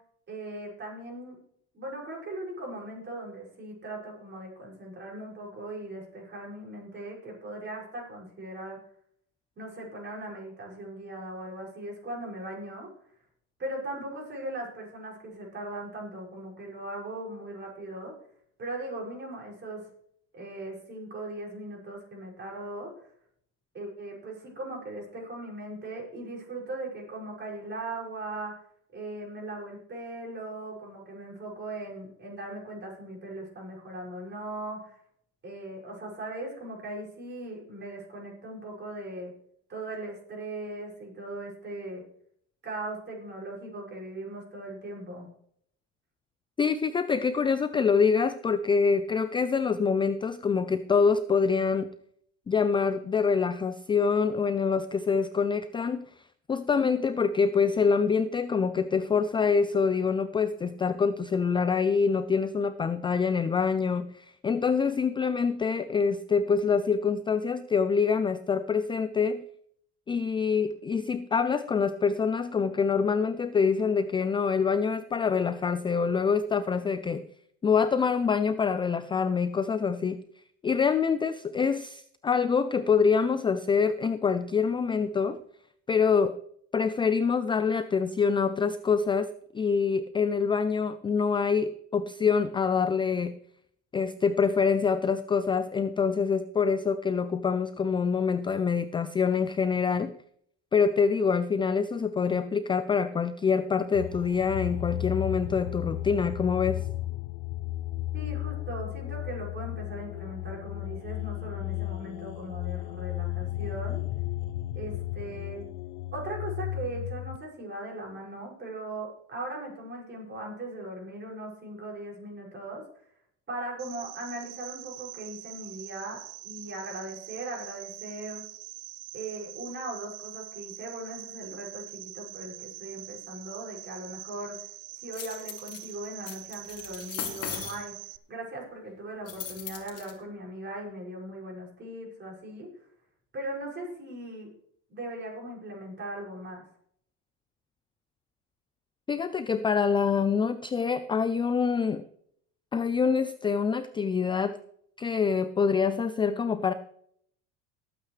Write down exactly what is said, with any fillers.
Eh, también, bueno, creo que el único momento donde sí trato como de concentrarme un poco y despejar mi mente, que podría hasta considerar, no sé, poner una meditación guiada o algo así, es cuando me baño. Pero tampoco soy de las personas que se tardan tanto, como que lo hago muy rápido. Pero digo, mínimo esos eh, cinco o diez minutos que me tardo, eh, eh, pues sí como que despejo mi mente y disfruto de que como cae el agua, eh, me lavo el pelo, como que me enfoco en, en darme cuenta si mi pelo está mejorando o no. Eh, o sea, ¿sabes? Como que ahí sí me desconecto un poco de todo el estrés y todo este caos tecnológico que vivimos todo el tiempo. Sí, fíjate qué curioso que lo digas porque creo que es de los momentos como que todos podrían llamar de relajación o en los que se desconectan, justamente porque pues el ambiente como que te forza a eso, digo, no puedes estar con tu celular ahí, no tienes una pantalla en el baño, entonces simplemente este pues las circunstancias te obligan a estar presente y, y si hablas con las personas como que normalmente te dicen de que no, el baño es para relajarse o luego esta frase de que me voy a tomar un baño para relajarme y cosas así. Y realmente es, es algo que podríamos hacer en cualquier momento, pero preferimos darle atención a otras cosas y en el baño no hay opción a darle este, preferencia a otras cosas, entonces es por eso que lo ocupamos como un momento de meditación en general. Pero te digo, al final eso se podría aplicar para cualquier parte de tu día, en cualquier momento de tu rutina, ¿cómo ves? Sí, justo, siento que lo puedo empezar a implementar, como dices, no solo en ese momento como de relajación. Este, otra cosa que he hecho, no sé si va de la mano, pero ahora me tomo el tiempo antes de dormir, unos cinco o diez minutos, para como analizar un poco qué hice en mi día y agradecer, agradecer eh, una o dos cosas que hice. Bueno, ese es el reto chiquito por el que estoy empezando, de que a lo mejor si hoy hablé contigo en la noche antes de dormir, digo como, ay, gracias porque tuve la oportunidad de hablar con mi amiga y me dio muy buenos tips o así, pero no sé si debería como implementar algo más. Fíjate que para la noche hay un, hay un, este, una actividad que podrías hacer como para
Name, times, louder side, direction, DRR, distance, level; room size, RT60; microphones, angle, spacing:
voice 1, 0.3-1.4 1.7-8.8 9.6-12.9 13.6-18.1 18.6-19.8 20.3-23.1 23.7-28.5 28.9-35.0 35.4-39.3 39.7-42.0 42.6-45.3 108.1-114.0 114.7-115.6 116.1-122.8 123.5-128.4 129.1-134.5 135.0-137.9 138.3-142.7 143.3-144.5 144.9-146.6, right 1 dB, 30° right, -2 dB, 6.2 m, -39 dB
voice 2, 46.6-51.9 52.5-56.0 56.5-69.4 70.1-77.2 77.6-80.2 80.6-85.4 85.9-86.3 86.7-89.3 89.5-93.4 93.9-100.1 100.7-106.8 149.1-152.0 152.7-154.6 155.0-156.7, left 5 dB, 15° left, 13 dB, 0.3 m, -25 dB
sound 1, 103.9-117.4, left 15 dB, 85° left, 0.6 m, -34 dB
Cricket, 123.8-138.2, right 17 dB, 60° right, 0.8 m, -44 dB
sound 2, 135.1-135.8 136.2-137.7 139.3-140.1, left 8 dB, 45° left, 2.7 m, -37 dB
18.5 x 8.8 x 3.3 m, 0.67 s
supercardioid pair, 115°, 35 cm